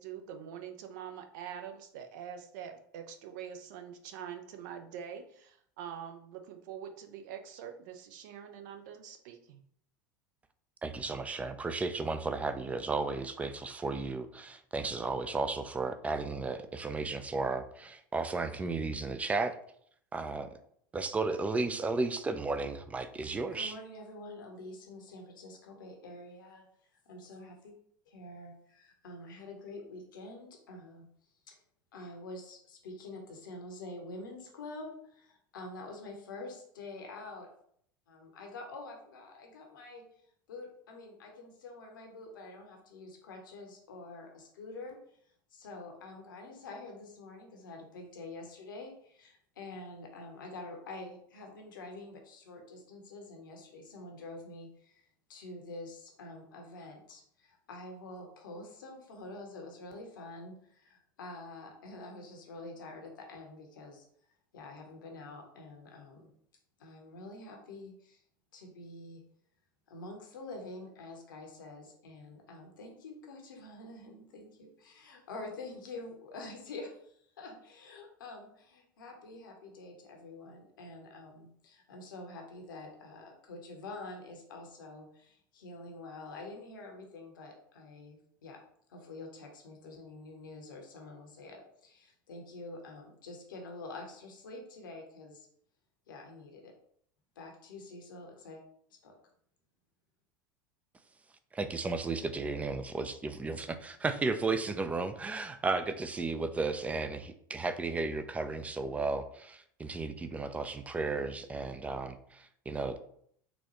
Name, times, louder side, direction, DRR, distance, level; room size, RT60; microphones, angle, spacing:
voice 1, 0.0-9.6, right 8 dB, 60° right, 6 dB, 0.5 m, -45 dB
voice 2, 10.8-19.6 20.1-20.5 20.9-23.7 101.5-113.0, right 3 dB, 10° right, 10 dB, 0.3 m, -34 dB
voice 3, 23.5-26.6 27.1-27.7 28.1-31.1 31.5-31.6 31.9-37.5 38.1-40.1 40.5-45.0 45.5-55.0 55.3-64.1 64.5-66.3 66.8-68.2 68.5-69.2 69.9-88.6 88.9-95.5 96.1-96.7 97.4-98.6 99.0-99.1, left 2 dB, 75° left, 2 dB, 0.8 m, -47 dB
4.0 x 2.3 x 2.9 m, 0.65 s
hypercardioid pair, 80°, 11 cm